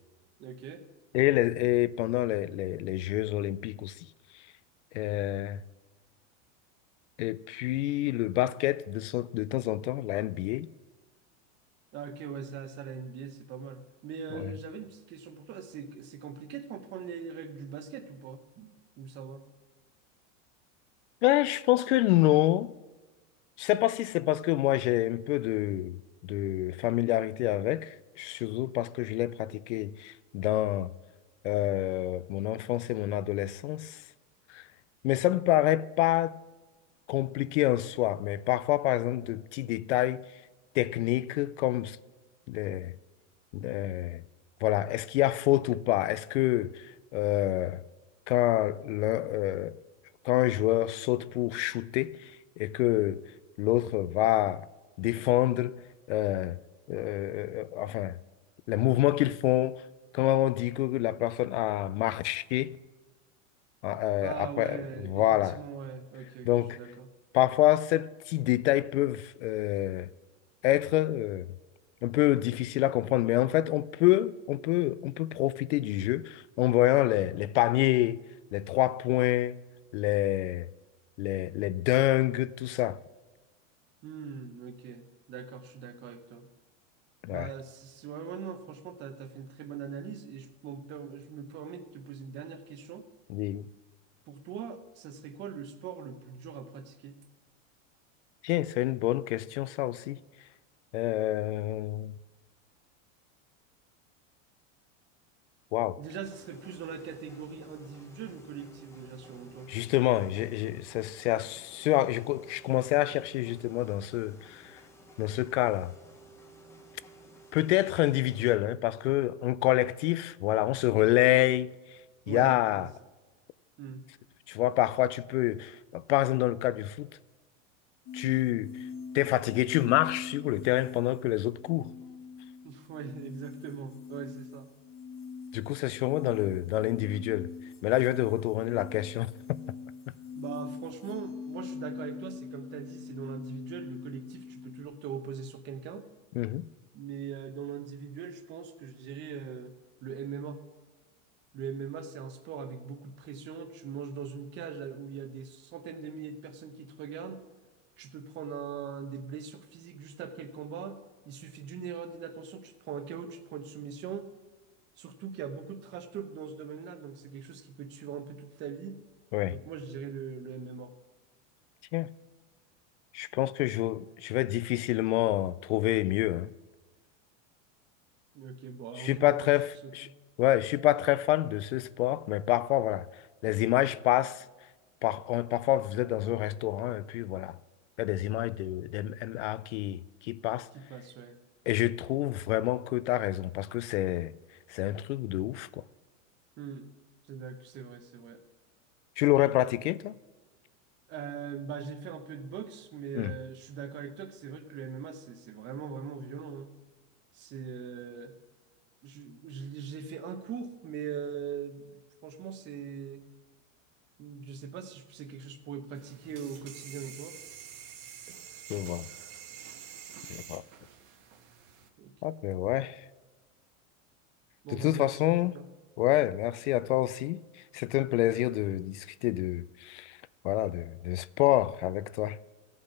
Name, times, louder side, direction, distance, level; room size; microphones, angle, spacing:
voice 1, 0.4-0.8 11.9-19.4 25.7-25.8 64.2-66.5 66.8-67.1 84.0-86.5 87.3-93.1 94.3-97.2 106.0-109.7 122.3-122.9 123.8-124.0 132.6-134.7 140.3-146.1 146.9-149.7 150.0-150.6 151.5-157.4 158.0-161.0 161.3-164.3 165.0-169.0 169.5-170.9 178.3-179.5 179.8-180.1 190.7-191.4 196.6-196.9 197.3-198.4 201.1-206.7 207.3-208.3 209.0-213.3 214.2-217.4 222.0-222.3 224.6-225.7, right 7 dB, 30° right, 0.8 m, -41 dB
voice 2, 1.1-4.1 4.9-5.6 7.2-10.7 14.3-14.5 21.2-22.7 23.6-26.0 26.2-30.9 31.4-34.0 34.5-34.7 35.0-36.4 37.1-40.2 40.7-42.0 42.5-42.9 43.5-44.2 44.6-47.8 48.3-49.8 50.2-52.3 52.6-53.2 53.6-54.6 55.0-56.6 56.9-58.2 58.7-59.8 60.1-62.8 63.8-65.6 66.5-66.8 67.3-70.1 70.6-71.5 72.0-78.2 78.5-79.6 79.9-80.7 81.2-83.0 87.2-87.5 93.3-93.7 98.4-100.2 100.9-102.2 105.7-106.0 109.7-114.8 115.2-115.9 117.5-121.7 122.3-122.9 124.5-127.1 128.1-128.7 129.1-131.9 135.5-137.5 137.8-139.6 146.4-146.6 169.3-169.6 171.9-172.1 173.1-176.5 179.0-180.1 180.4-183.1 183.4-184.4 185.0-187.6 188.0-190.7 191.7-194.3 194.7-195.8 199.2-200.2 203.1-203.3 218.7-219.1 220.3-220.6 222.2-223.0 224.7-225.5 226.0-227.4 227.7-230.2 230.4-232.4, left 15 dB, 65° left, 0.5 m, -27 dB
sound 1, 106.2-118.6, right 1 dB, 5° left, 0.7 m, -54 dB
sound 2, 128.1-144.8, left 6 dB, 35° left, 0.9 m, -43 dB
sound 3, 215.9-221.9, right 9 dB, 70° right, 1.4 m, -47 dB
15.0 x 5.4 x 5.8 m
supercardioid pair, 155°, 38 cm